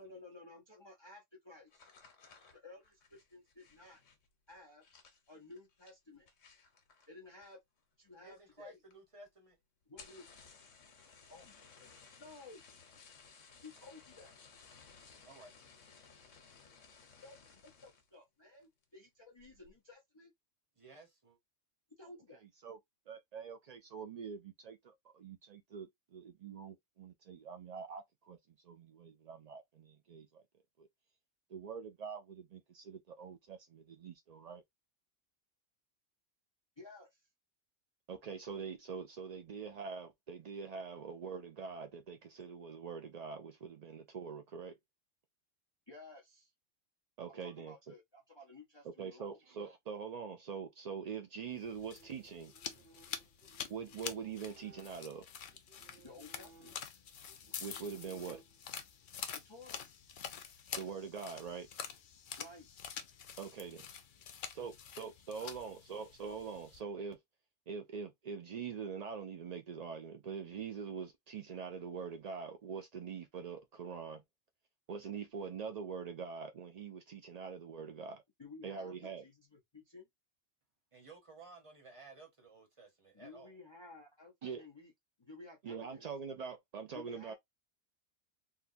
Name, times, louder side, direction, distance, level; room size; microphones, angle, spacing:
voice 1, 0.0-1.9 2.5-4.0 4.5-4.8 5.3-6.3 7.1-7.6 8.0-8.8 9.9-10.2 11.3-11.9 12.1-12.6 13.6-14.4 17.2-17.4 17.8-20.3 22.0-22.4 36.8-37.3 45.9-46.5 47.3-49.4 56.0-56.8 59.3-59.8 62.4-62.7 78.4-80.1 83.1-84.9 85.2-86.1 86.9-87.3, left 3 dB, 25° left, 0.8 m, -54 dB
sound 1, 1.7-7.8 8.1-8.6 8.9-9.0 9.3-9.4 9.8-18.2 18.6-19.0 19.4-19.8, left 5 dB, 85° left, 1.3 m, -60 dB
voice 2, 8.2-9.6 15.2-15.5 20.8-21.4 80.9-83.6, right 3 dB, 30° right, 1.1 m, -56 dB
voice 3, 23.1-28.4 28.6-30.4 30.8-30.9 31.5-34.6 38.1-44.7 47.2-47.9 48.8-52.5 53.7-55.3 57.6-58.4 60.8-61.7 63.4-63.8 64.6-67.2 67.7-74.2 74.9-78.2 78.6-79.2 84.4-84.6 85.6-87.3, right 6 dB, 80° right, 0.3 m, -44 dB
sound 2, 51.5-59.0, right 3 dB, 55° right, 0.9 m, -63 dB
sound 3, 51.6-66.8, left 7 dB, 55° left, 0.6 m, -47 dB
3.7 x 2.3 x 2.6 m
omnidirectional pair, 1.3 m